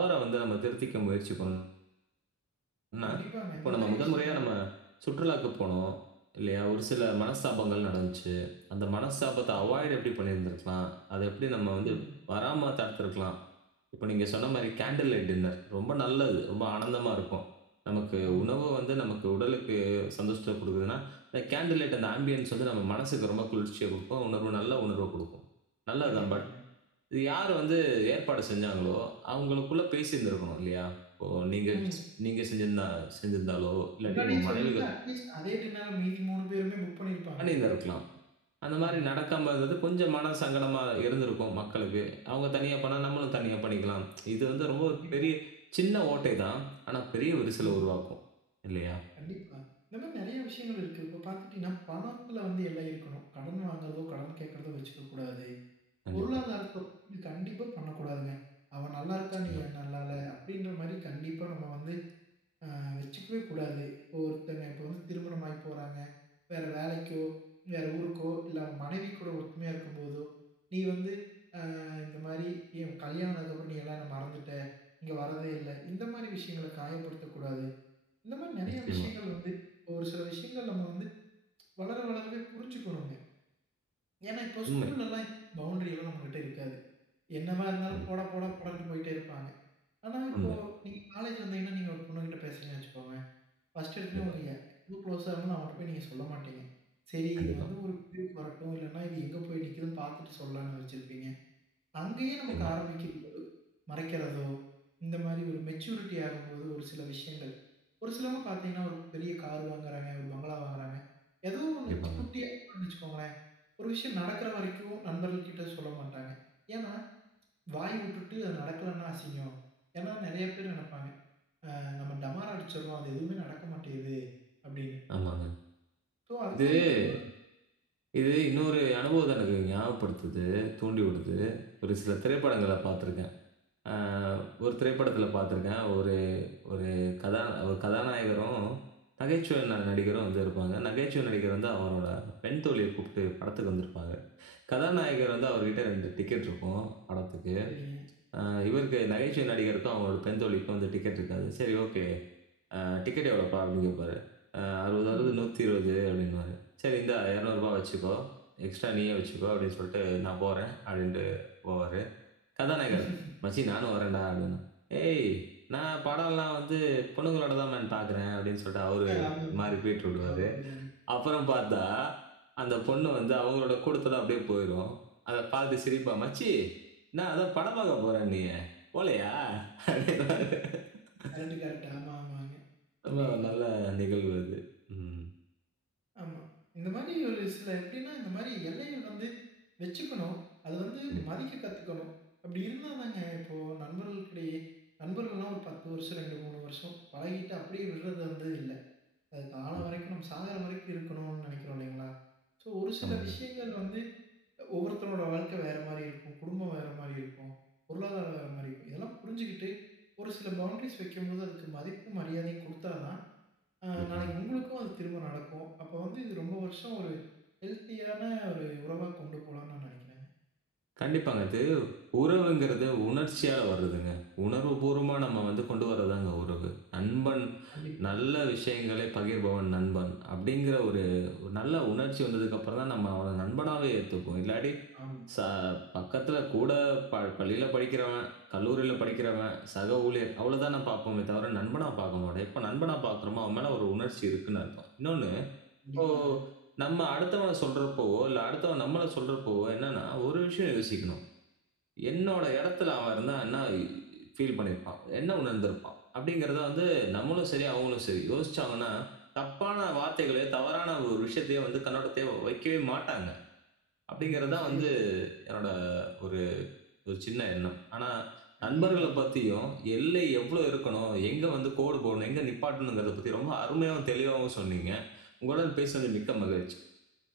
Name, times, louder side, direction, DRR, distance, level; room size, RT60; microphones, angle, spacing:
voice 1, 0.0-1.7 2.9-3.2 3.6-4.7 5.0-6.0 6.3-13.4 14.0-17.4 17.9-25.4 25.9-26.4 27.1-30.9 31.2-31.8 32.2-34.9 37.4-38.0 38.6-45.5 45.7-48.1 48.6-49.0 56.1-56.3 59.5-59.6 78.7-79.1 84.7-84.9 87.9-88.0 90.3-90.6 97.4-97.7 102.5-102.7 111.9-112.2 125.1-125.5 126.5-127.2 128.1-133.3 133.9-138.8 139.2-147.7 148.3-152.2 152.7-154.2 154.5-156.6 156.8-158.3 158.6-162.1 162.6-163.1 163.4-164.6 164.9-165.4 165.7-170.8 171.1-172.2 172.6-175.0 175.3-176.7 177.1-178.7 178.9-181.4 183.0-184.6 184.9-185.3 191.1-191.2 199.7-199.8 203.0-203.3 214.0-214.3 221.0-234.8 235.3-244.7 245.0-245.5 246.0-246.5 246.8-251.2 252.0-259.1 259.4-263.4 264.1-266.7 267.1-268.3 268.6-276.7, right 5 dB, 85° right, 5 dB, 0.4 m, -31 dB
voice 2, 3.0-4.4 9.6-9.8 11.8-12.2 14.8-15.0 18.2-18.5 26.0-26.6 31.7-32.0 34.0-37.6 38.8-39.1 44.9-45.1 47.6-47.9 49.2-49.6 49.9-55.6 56.1-56.8 57.1-58.4 58.7-62.0 62.6-66.1 66.5-67.4 67.6-70.3 70.7-71.2 71.5-74.7 75.0-77.7 78.2-79.5 79.9-81.1 81.8-83.2 84.2-85.3 85.5-86.8 87.3-89.5 90.0-93.2 93.7-94.6 94.9-96.6 97.1-101.3 101.9-103.5 103.9-104.6 105.0-107.5 108.0-111.0 111.4-113.3 113.8-116.3 116.7-117.0 117.7-119.5 119.9-121.1 121.6-124.3 124.6-125.0 126.3-127.2 147.7-148.1 155.1-155.3 162.9-163.2 169.1-169.8 170.2-170.9 180.4-180.5 181.3-182.6 183.0-183.5 186.2-186.4 186.7-189.4 189.8-192.1 192.4-194.7 195.0-198.8 199.3-202.1 202.6-204.1 204.6-207.5 207.9-209.8 210.2-213.2 213.8-217.2 217.6-220.3 227.7-228.2 234.9-235.3 245.8-246.3 264.2-264.9 268.6-269.2, right 2 dB, 30° right, 0 dB, 1.1 m, -39 dB
6.6 x 3.8 x 3.9 m, 0.90 s
head